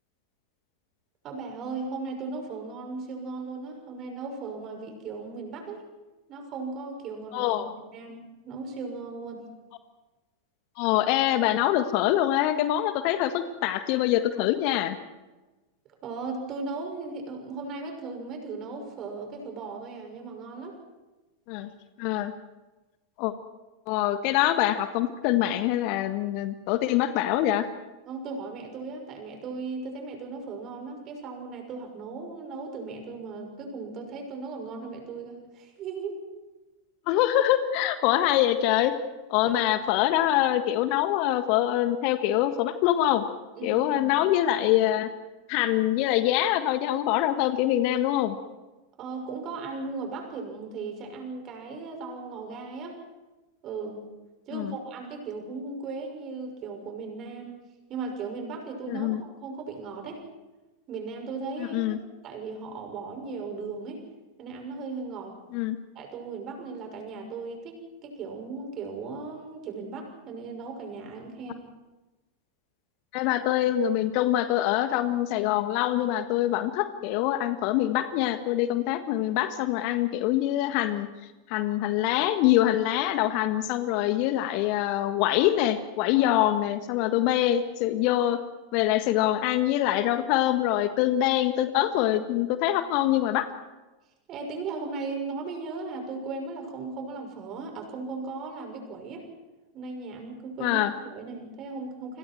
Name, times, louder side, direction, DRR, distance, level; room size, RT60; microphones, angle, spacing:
voice 1, 1.2-5.8 6.3-9.4 16.0-20.8 28.1-36.2 39.4-39.6 43.6-44.1 49.0-53.0 53.6-54.0 54.5-57.5 57.9-60.2 60.9-62.0 62.2-64.0 64.4-65.4 65.9-71.6 94.3-99.3 99.7-102.2, right 4 dB, 35° right, 4 dB, 6.4 m, -37 dB
voice 2, 7.3-7.7 10.8-15.0 21.5-21.7 22.0-22.3 23.2-23.3 23.9-27.6 37.1-38.9 39.3-43.2 43.6-45.1 45.5-48.3 54.5-54.7 58.9-59.2 61.6-62.0 65.5-65.8 73.1-81.1 81.5-88.4 88.7-93.5 100.6-100.9, left 13 dB, 45° left, 10 dB, 1.5 m, -24 dB
29.5 x 26.5 x 4.7 m, 1.1 s
figure-of-eight pair, 90°, 0 cm